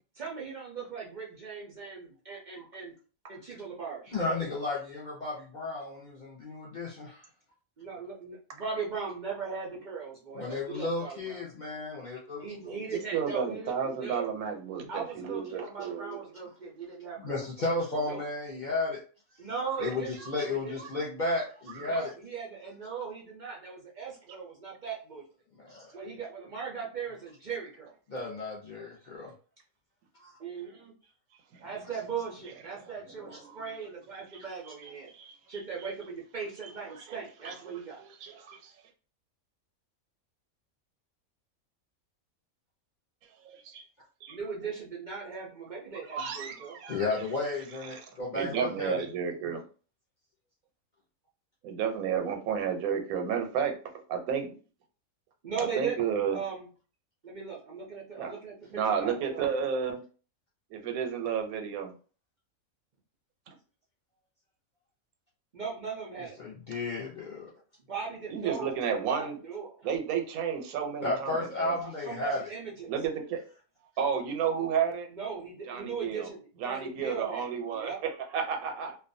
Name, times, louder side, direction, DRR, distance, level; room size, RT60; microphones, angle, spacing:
voice 1, 0.1-2.9 3.3-4.1 7.8-11.4 12.4-14.2 14.9-17.5 18.0-18.2 19.4-20.8 21.8-25.2 25.9-27.9 30.4-30.9 31.6-35.1 35.5-38.0 44.3-46.8 55.4-56.7 57.2-59.5 65.5-66.4 67.9-69.7 71.8-72.9 75.1-78.0, right 5 dB, 60° right, -3 dB, 0.5 m, -39 dB
voice 2, 4.1-7.2 10.3-12.5 17.2-19.0 19.8-22.1 25.6-25.9 28.1-29.3 30.2-30.4 33.3-33.4 46.9-49.0 66.4-67.5 71.0-72.4, left 2 dB, 55° left, -4 dB, 0.5 m, -33 dB
voice 3, 12.9-16.2 19.8-19.9 21.7-21.9 31.5-31.7 33.2-33.6 34.3-34.4 35.1-35.9 37.1-37.2 37.4-38.7 43.4-43.8 44.2-44.4 46.1-47.1 47.8-48.0 48.3-49.6 51.6-53.8 54.1-54.5 55.6-56.4 58.2-58.3 58.7-60.0 60.7-61.9 68.3-69.4 69.8-71.8 72.9-73.4 74.0-75.1 75.7-76.3 76.6-79.0, right 7 dB, 90° right, 4 dB, 1.1 m, -32 dB
2.4 x 2.2 x 2.5 m, 0.39 s
omnidirectional pair, 1.5 m